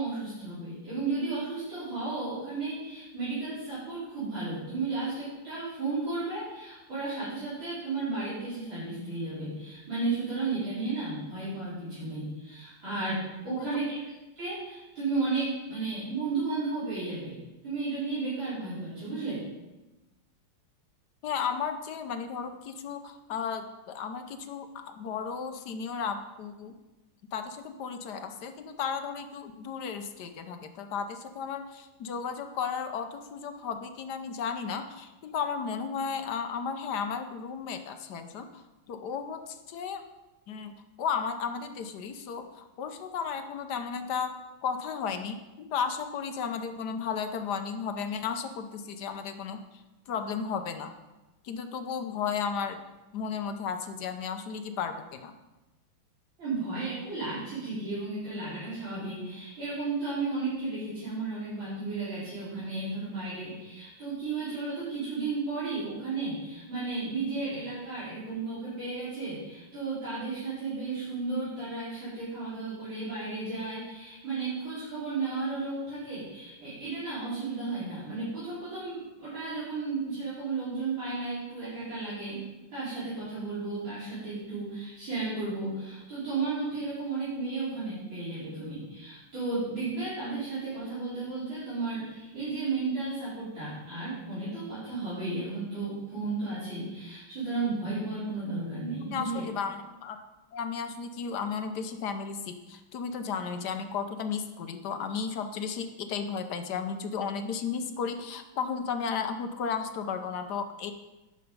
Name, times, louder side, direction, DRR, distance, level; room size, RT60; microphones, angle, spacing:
voice 1, 0.0-14.0 14.4-17.4 17.6-19.4 56.4-82.4 82.7-99.4, right 3 dB, 60° right, -13 dB, 4.9 m, -33 dB
voice 2, 21.2-26.7 27.3-40.0 40.5-40.7 41.0-44.4 44.6-50.9 51.4-52.8 53.1-55.3 99.1-100.2 100.5-110.9, left 6 dB, 65° left, 7 dB, 1.1 m, -34 dB
10.5 x 6.9 x 5.4 m, 1.1 s
omnidirectional pair, 2.4 m